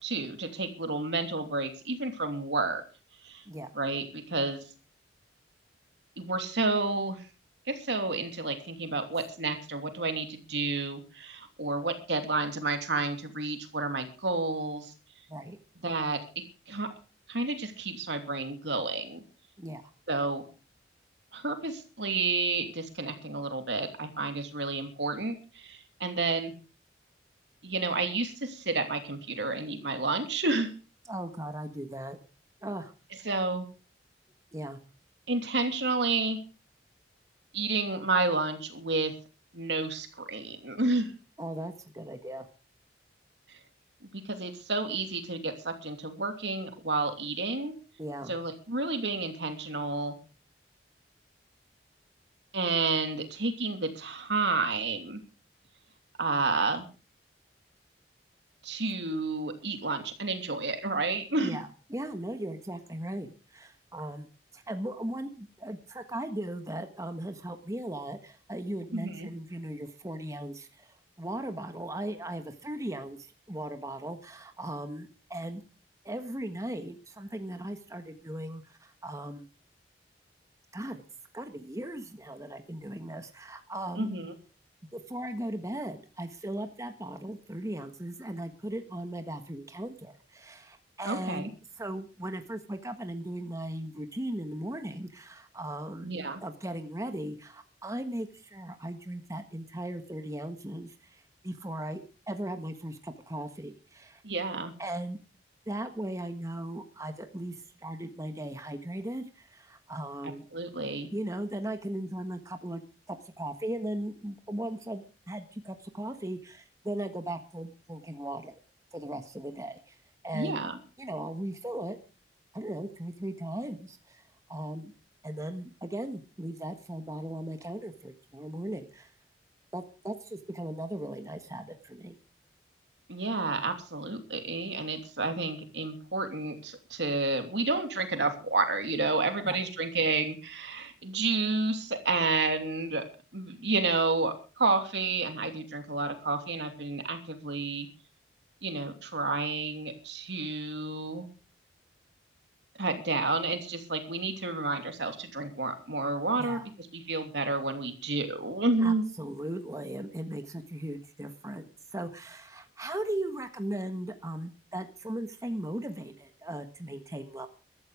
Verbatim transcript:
too, to take little mental breaks, even from work, Yeah. right? Because we're so get so into like thinking about what's next or what do I need to do or what deadlines am I trying to reach? What are my goals? Right. That it kind of just keeps my brain going. Yeah. So purposely disconnecting a little bit, I find is really important. And then, you know, I used to sit at my computer and eat my lunch. Oh God, I do that. Oh, So yeah. intentionally eating my lunch with no screen Oh, that's a good idea. because it's so easy to get sucked into working while eating. Yeah. So, like, really being intentional and taking the time uh, to eat lunch and enjoy it, right? Yeah. Yeah. No, you're exactly right. Um, and w- one uh, trick I do that um, has helped me a lot, uh, you had Mhm. mentioned, you know, your forty ounce water bottle. I, I have a thirty ounce water bottle. Um, and every night, something that I started doing, um, God, it's got to be years now that I've been doing this. Um, Mhm. Before I go to bed, I fill up that bottle, thirty ounces, and I put it on my bathroom counter. And Okay. so when I first wake up and I'm doing my routine in the morning um, Yeah. of getting ready, I make sure I drink that entire thirty ounces before I ever have my first cup of coffee. Yeah. And that way I know I've at least started my day hydrated. Um, Absolutely. you know, then I can enjoy my couple of cups of coffee. And then once I've had two cups of coffee, then I go back to drinking water for the rest of the day. And, Yeah. you know, I'll refill it, I don't know, two or three times. Um, and then again, leave that full bottle on my counter for tomorrow morning. That, that's just become another really nice habit for me. Yeah, absolutely. And it's, I think, important to, we don't drink enough water. You know, everybody's Right. drinking juice and, you know, coffee. And I do drink a lot of coffee, and I've been actively, you know, trying to cut down. It's just like we need to remind ourselves to drink more, more water Yeah. because we feel better when we do. Absolutely. It, it makes such a huge difference. So, how do you recommend um, that someone stay motivated uh, to maintain well?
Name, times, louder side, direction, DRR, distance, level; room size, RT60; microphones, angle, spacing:
voice 1, 0.0-2.8 3.2-3.4 3.7-4.6 6.2-7.3 7.7-14.9 15.8-16.9 17.3-19.2 20.1-20.5 21.3-26.5 27.6-30.7 33.2-33.6 35.3-36.4 37.5-39.1 39.5-41.1 44.1-47.7 48.3-50.1 52.5-55.2 56.2-56.9 58.6-61.6 68.9-69.3 84.0-84.3 91.0-91.5 96.0-96.4 104.2-104.7 110.5-111.1 120.3-120.8 133.1-143.0 143.3-147.9 148.6-151.3 152.8-156.6 156.9-159.1, right 3 dB, 80° right, 7 dB, 2.9 m, -30 dB
voice 2, 19.6-19.9 31.1-32.2 32.6-32.9 34.5-34.8 41.4-42.5 48.0-48.4 61.4-64.3 64.5-75.6 76.0-79.5 80.7-81.0 81.3-84.1 84.9-91.5 91.8-104.2 104.8-105.2 105.7-110.5 111.1-112.8 113.1-118.5 118.9-120.0 120.2-120.6 121.0-122.0 122.5-124.2 124.5-124.9 125.2-129.1 129.7-132.1 139.4-139.6 156.4-156.6 158.8-167.5, right 1 dB, 20° right, 7 dB, 1.4 m, -38 dB
15.5 x 13.0 x 5.0 m, 0.34 s
head